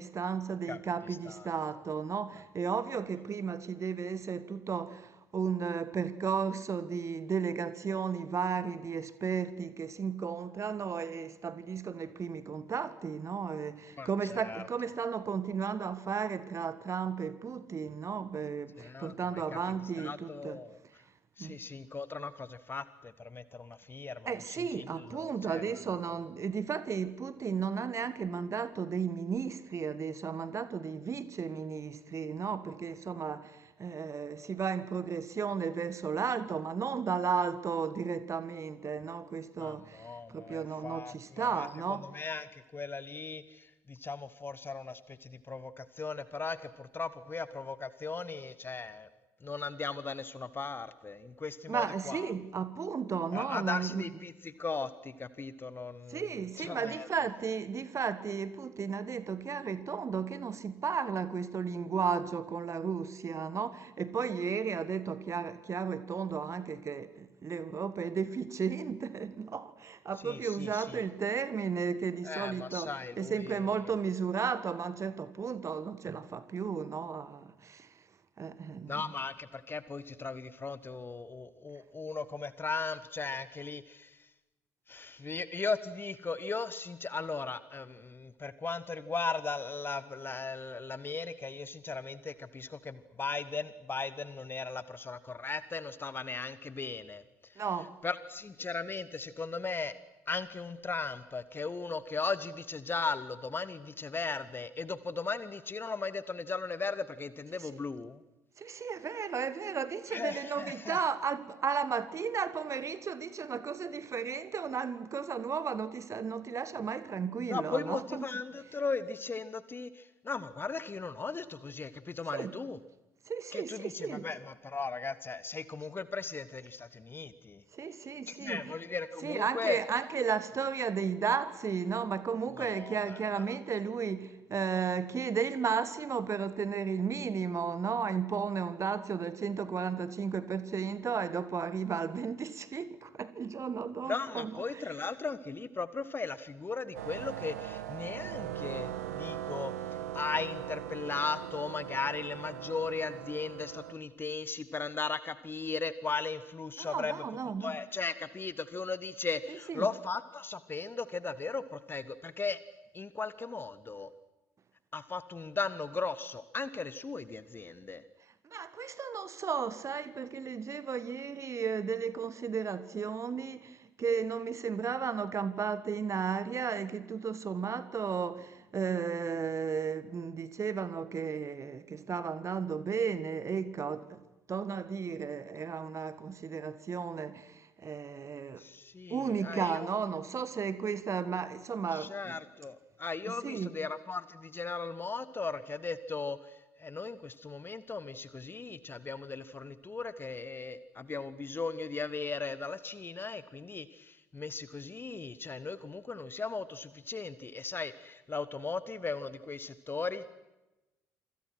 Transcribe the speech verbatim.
istanza dei capi capi di di Stato. Stato, no? È ovvio che prima ci deve essere tutto un eh, percorso di delegazioni vari di esperti che si incontrano e stabiliscono i primi contatti, no? E Ma come sta- come certo, stanno continuando a fare tra Trump e Putin, no? Beh, certo, ma portando i capi di avanti tutto. Stato si, si incontrano a cose fatte per mettere una firma, Eh un sì, sigillo, appunto, cioè adesso non... non... e difatti Putin non ha neanche mandato dei ministri adesso, ha mandato dei vice ministri, no? Perché insomma eh, si va in progressione verso l'alto, ma non dall'alto direttamente, no? Ma Questo no, ma proprio non, non ci infatti, ma sta, secondo no? me anche quella lì, diciamo, forse era una specie di provocazione, però è che purtroppo qui a provocazioni, cioè, non andiamo da nessuna parte, in questi modi Ma qua. sì, appunto, A, no? a darsi dei Non- pizzicotti, capito? Sì, Non... sì, ma cioè, difatti, difatti Putin ha detto chiaro e tondo che non si parla questo linguaggio con la Russia, no? E poi ieri ha detto chiaro, chiaro e tondo anche che l'Europa è deficiente, no? Ha sì, proprio sì, usato sì. il termine che di Eh, ma solito sai, è sempre molto lui... misurato, ma a un certo punto non ce la fa più, no? A- eh, No, ma anche perché poi ti trovi di fronte u- u- u- uno come Trump, cioè anche lì. Io, io ti dico, io sincer- allora, ehm, per quanto riguarda la- la- l'America, io sinceramente capisco che Biden, Biden non era la persona corretta e non stava neanche bene. no, Però sinceramente, secondo me, anche un Trump, che è uno che oggi dice giallo, domani dice verde e dopodomani dice io non ho mai detto né giallo né verde perché sì, intendevo sì. blu. Sì, sì, è vero, è vero, dice delle novità, al- alla mattina, al pomeriggio dice una cosa differente, una cosa nuova, non ti, sa- non ti lascia mai No, tranquillo, poi no? motivandotelo e dicendoti, no, ma guarda che io non ho detto così, hai capito Sì, male tu. sì, Che sì, tu sì, dici, sì, vabbè, ma però ragazzi, eh, sei comunque il presidente degli Stati Uniti. sì, sì, Cioè, sì, voglio dire, sì, anche, comunque, anche la storia dei dazi, no? Ma comunque no, chia- ma chiaramente lui eh, chiede il massimo per ottenere il minimo, no? Impone un dazio del centoquarantacinque per cento e dopo arriva al venticinque per cento il giorno no, dopo, ma no? poi tra l'altro anche lì proprio fai la figura di quello che neanche, dico, ha interpellato magari le maggiori aziende statunitensi per andare a capire quale influsso No, avrebbe no, no, potuto no. essere. Cioè, capito che uno Sì, dice l'ho sì. fatto sapendo che davvero proteggo, perché in qualche modo ha fatto un danno grosso anche alle sue di aziende. Ma questo non so, sai, perché leggevo ieri eh, delle considerazioni che non mi sembravano campate in aria e che tutto sommato eh, dicevano che, che stava andando bene. Ecco, torno a dire, era una considerazione eh, Sì, ah, unica, no? io Non so se è questa, ma insomma, certo. Ah, io ho visto dei sì. rapporti di General Motor che ha detto, eh, noi in questo momento messi così, cioè, abbiamo delle forniture che abbiamo bisogno di avere dalla Cina e quindi messi così, cioè, noi comunque non siamo autosufficienti e sai, l'automotive è uno di quei settori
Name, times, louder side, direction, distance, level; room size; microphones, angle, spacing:
voice 1, 0.0-20.6 21.4-21.6 24.3-42.1 51.7-54.0 56.1-78.0 78.4-79.0 97.6-97.9 108.6-118.2 122.3-122.5 123.3-124.3 127.7-128.7 129.2-144.8 156.8-157.8 159.7-159.9 168.4-184.2 184.5-188.6 189.1-192.4 193.3-193.7, right 6 dB, 35° right, 1.6 m, -34 dB
voice 2, 14.0-14.7 18.8-19.6 20.0-20.8 21.4-25.6 39.6-49.1 49.4-52.3 53.3-56.2 56.6-57.1 70.2-71.0 72.2-73.8 78.9-84.3 84.9-97.6 98.0-99.9 100.3-108.2 110.1-111.0 117.5-122.8 123.5-127.6 128.3-129.8 132.5-133.5 144.1-149.7 150.1-157.2 157.6-162.6 162.9-164.1 164.9-168.0 188.6-189.9 191.9-210.3, left 4 dB, 25° left, 1.5 m, -37 dB
sound 1, 146.9-153.9, right 12 dB, 75° right, 1.1 m, -40 dB
27.5 x 25.0 x 6.2 m
figure-of-eight pair, 50°, 8 cm